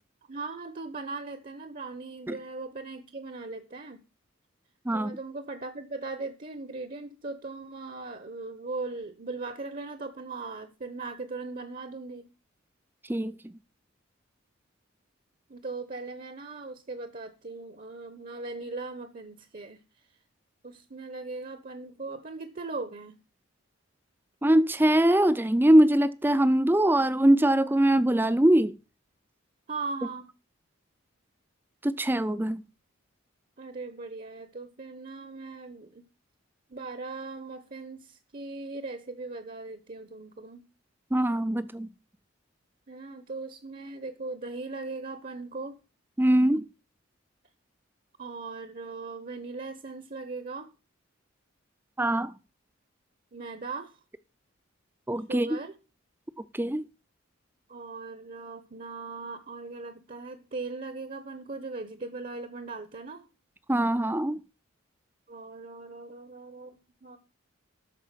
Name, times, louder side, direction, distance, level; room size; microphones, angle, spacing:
voice 1, 0.3-4.0 4.9-12.3 15.5-19.8 20.6-23.2 29.7-30.3 33.6-36.1 36.7-40.7 42.9-45.8 48.2-50.7 53.3-54.0 55.3-55.7 57.7-63.3 65.3-67.2, right 3 dB, 40° right, 0.9 m, -39 dB
voice 2, 13.1-13.5 24.4-28.8 31.8-32.6 41.1-41.9 46.2-46.7 52.0-52.3 55.1-55.6 56.5-56.8 63.7-64.4, right 1 dB, 10° right, 0.5 m, -22 dB
13.0 x 4.9 x 7.3 m
head